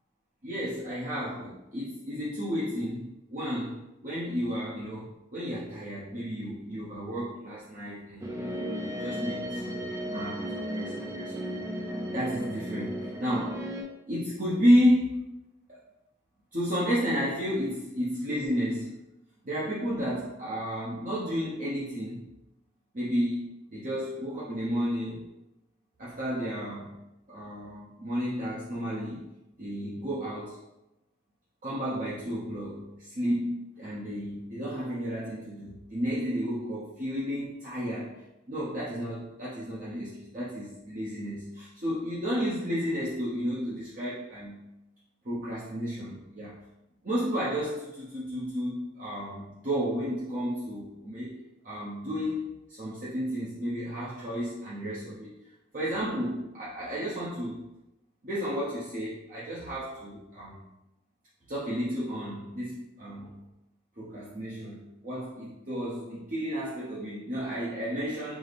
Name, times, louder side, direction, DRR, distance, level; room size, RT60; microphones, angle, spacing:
voice 1, 0.4-11.3 12.1-13.6 14.1-15.4 15.7-15.8 16.5-19.0 19.4-22.3 22.9-23.4 23.7-25.3 26.0-26.9 27.3-29.3 29.6-30.6 31.6-44.6 45.2-46.6 47.0-51.4 51.6-55.3 55.7-57.7 58.2-60.6 61.5-63.3 64.0-68.4, equal, 40° right, -9 dB, 0.8 m, -32 dB
sound 1, 8.2-13.8, equal, 15° right, 0.3 m, -34 dB
4.9 x 2.1 x 4.1 m, 0.94 s
head